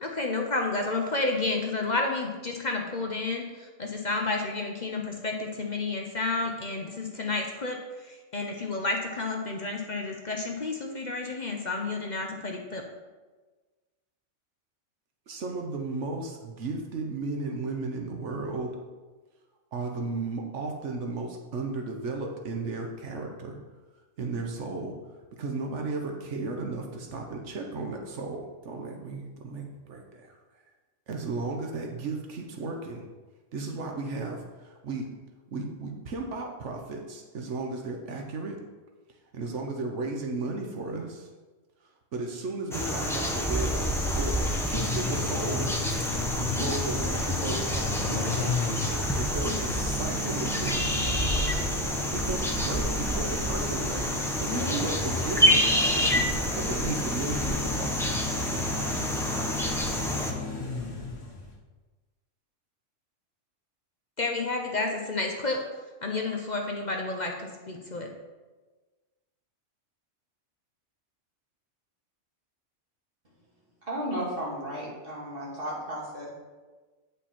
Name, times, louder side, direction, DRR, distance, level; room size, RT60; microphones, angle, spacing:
voice 1, 0.0-12.8 64.2-65.6 66.0-68.1, left 3 dB, 45° left, 1 dB, 0.8 m, -31 dB
voice 2, 15.3-18.7 19.7-23.6 24.2-24.9 25.4-30.4 31.1-33.0 33.5-35.1 35.5-38.6 39.3-41.3 42.1-43.9 44.1-45.8 46.4-48.4 49.2-58.1 58.5-59.2, right 3 dB, 75° right, 2 dB, 1.2 m, -35 dB
sound 1, 42.7-60.3, equal, 5° left, 0.8 m, -28 dB
sound 2, 44.7-61.5, left 3 dB, 80° left, 1.6 m, -34 dB
voice 3, 73.8-76.3, equal, 50° right, -5 dB, 2.4 m, -34 dB
8.8 x 5.5 x 4.3 m, 1.3 s
omnidirectional pair, 1.2 m